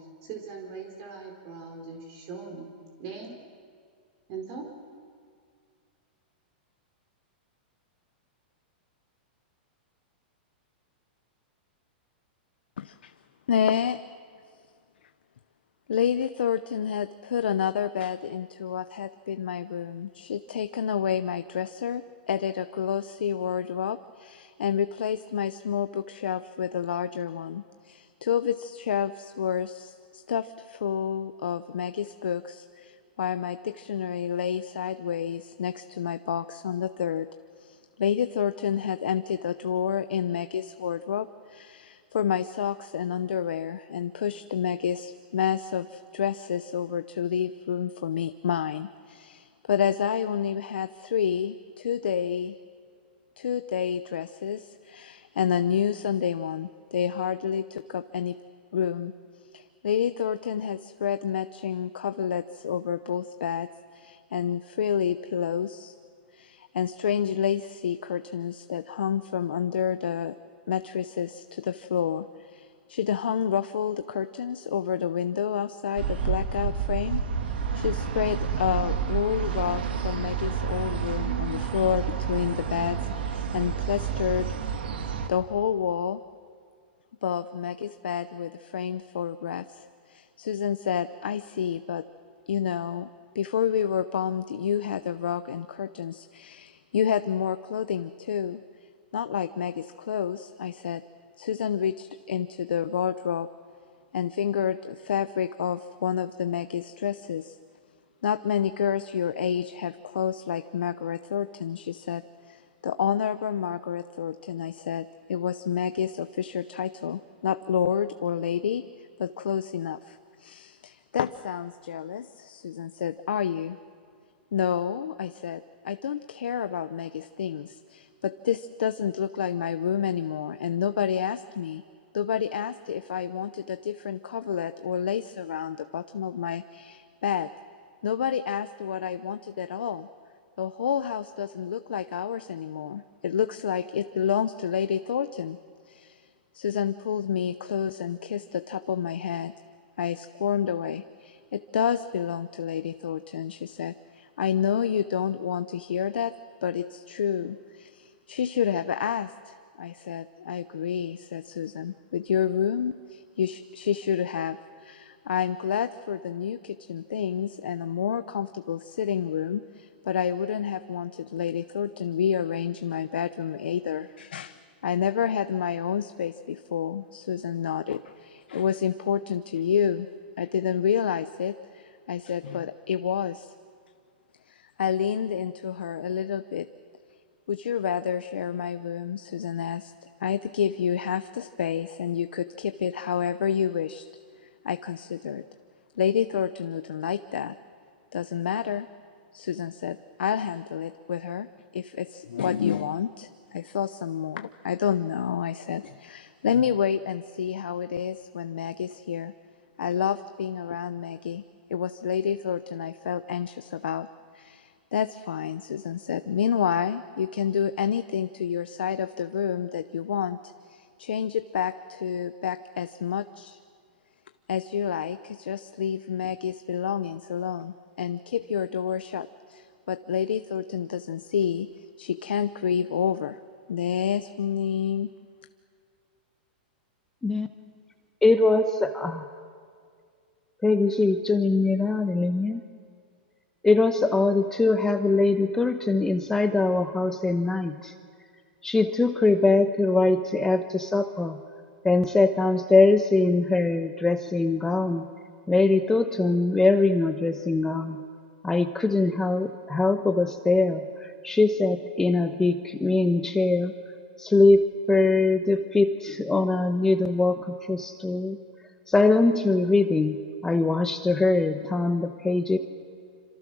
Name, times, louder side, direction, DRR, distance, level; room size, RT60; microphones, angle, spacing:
voice 1, 0.2-2.7 3.0-3.3 4.3-4.7, right 5 dB, 45° right, 2 dB, 4.4 m, -40 dB
voice 2, 12.8-13.1 13.5-14.0 15.9-22.0 22.3-37.3 37.6-52.6 53.4-58.3 58.7-59.1 59.5-65.9 66.3-70.3 70.7-84.5 85.3-86.2 87.2-92.0 92.5-93.1 93.3-98.6 99.1-101.0 101.4-103.5 104.1-107.6 108.2-118.9 119.2-123.8 124.5-131.8 132.1-137.5 138.0-140.1 140.6-145.6 145.9-146.2 146.5-149.5 150.0-156.3 156.6-174.6 174.8-180.1 180.4-183.5 184.5-186.7 187.5-194.1 194.6-195.4 195.9-197.5 198.1-198.9 199.3-201.5 201.7-209.3 209.8-211.4 211.7-214.1 214.3-220.4 220.7-223.6 224.5-231.7 232.0-233.4 233.7-235.1, left 8 dB, 85° left, 11 dB, 0.7 m, -29 dB
sound 1, 76.0-85.3, right 7 dB, 80° right, 2.0 m, -29 dB
voice 3, 238.2-239.2 240.6-242.6 243.6-247.9 248.6-251.4 251.8-255.0 255.5-258.0 258.4-263.7 264.2-268.4 268.9-270.2 270.4-272.6, left 3 dB, 10° left, 7 dB, 1.0 m, -22 dB
27.0 x 26.5 x 6.3 m, 2.2 s
hypercardioid pair, 135°, 5 cm